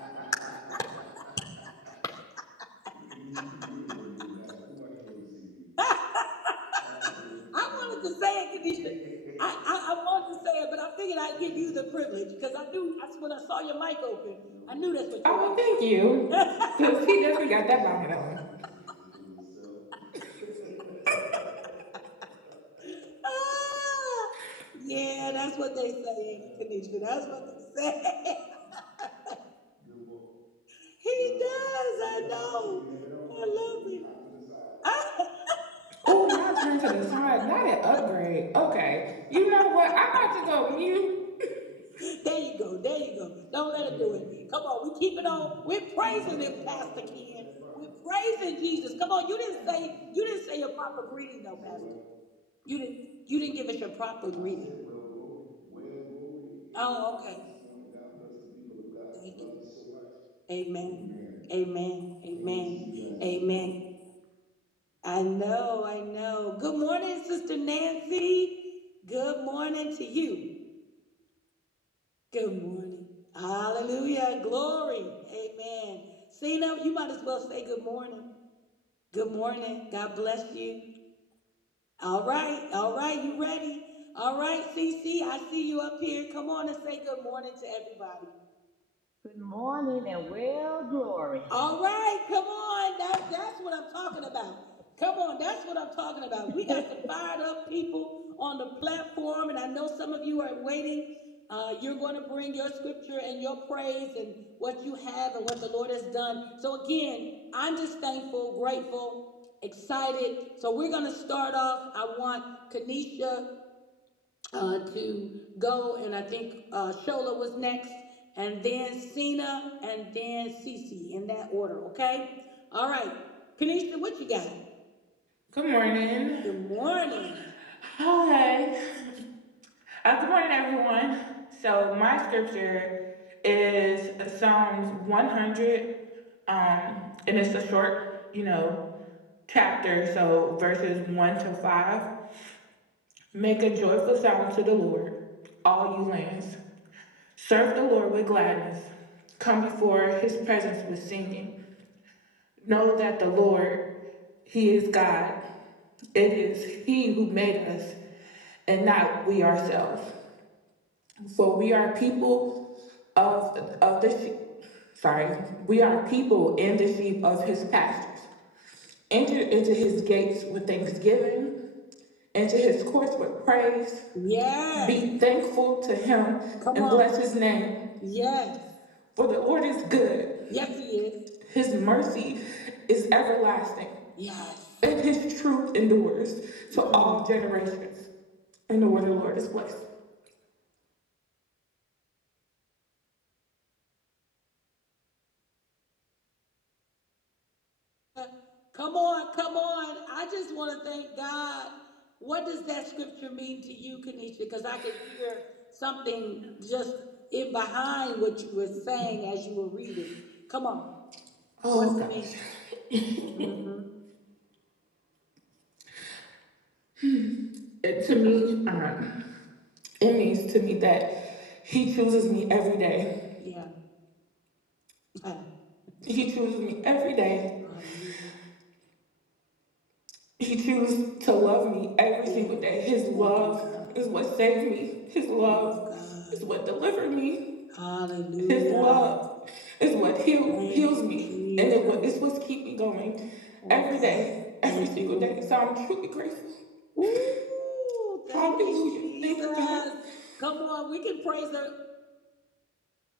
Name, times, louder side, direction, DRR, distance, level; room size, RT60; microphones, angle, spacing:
voice 1, 0.0-1.9 2.9-5.6 6.8-8.0 8.8-9.6 10.0-10.4 11.4-11.8 14.4-14.9 17.6-23.7 24.8-25.4 26.1-27.6 29.8-30.2 31.1-31.7 31.9-34.8 36.0-37.9 38.5-39.6 40.4-42.3 43.2-44.3 45.2-45.5 46.0-47.9 48.3-50.3 50.9-51.2 51.5-52.0 54.3-60.2 60.8-61.4 62.3-63.6, equal, 65° right, -3 dB, 6.7 m, -45 dB
voice 2, 5.8-7.1 7.5-8.8 9.4-14.3 14.7-15.5 16.3-17.2 22.8-24.3 24.7-27.4 27.7-28.5 28.7-29.4 30.7-32.8 33.3-34.0 34.8-35.6 36.0-37.2 37.9-38.0 42.0-44.2 44.5-46.8 47.1-47.3 47.8-49.9 50.1-51.8 52.7-52.9 53.3-54.6 56.7-57.4 60.5-61.0 61.5-62.7 63.2-63.7 65.0-68.5 69.0-70.4 72.3-73.0 73.3-76.0 76.4-78.2 79.1-80.8 82.0-83.8 84.1-88.3 91.5-94.6 95.0-96.8 97.1-98.1 98.4-101.0 101.5-104.3 104.6-107.2 107.5-109.1 109.6-110.3 110.6-112.4 112.7-113.4 114.5-115.3 115.6-117.8 118.3-122.3 122.7-123.2 123.6-124.5 126.4-127.4 174.1-175.0 176.6-177.0 178.0-178.6 180.5-181.2 184.2-184.7 186.7-187.2 188.9-189.1 198.2-198.3 198.7-201.7 202.2-205.4 205.8-206.9 207.3-210.1 210.5-210.8 211.7-212.3 213.3-213.9 223.4-223.7 225.2-225.4 227.7-228.4 232.3-232.6 233.1-233.3 233.6-234.0 235.4-236.4 237.7-239.1 240.5-240.8 241.3-242.0 243.6-244.2 244.6-245.5 247.0-249.9 250.4-251.8, left 2 dB, 20° left, 4 dB, 2.6 m, -32 dB
voice 3, 15.2-16.2 16.8-18.4 20.2-20.3 21.1-21.2 24.4-24.5 36.1-39.0 39.3-41.1 125.5-126.5 127.1-127.2 127.6-129.1 129.9-131.3 131.6-132.9 133.4-135.8 136.5-137.9 138.3-138.8 139.5-142.0 142.3-142.5 143.3-145.1 145.6-146.4 147.4-148.8 149.4-151.5 152.6-153.8 154.5-155.3 156.1-157.9 158.3-160.1 161.2-162.4 163.2-164.3 165.0-168.0 169.1-171.5 172.3-173.9 174.7-177.7 179.2-180.2 181.5-183.9 184.8-187.7 188.7-189.7 204.8-205.1 211.6-213.5 215.9-216.2 217.0-217.3 217.8-219.3 220.0-223.1 226.0-227.4 227.8-228.4 230.4-233.6 233.9-234.9 235.1-235.7 236.4-237.4 238.5-239.1 239.5-241.3 241.6-243.4 243.7-244.3 244.6-246.3 248.3-249.8, right 1 dB, 45° right, 1 dB, 3.3 m, -25 dB
voice 4, 89.2-91.5 96.7-96.8, right 1 dB, 10° right, 2 dB, 1.8 m, -32 dB
22.5 x 14.0 x 8.7 m, 1.2 s
head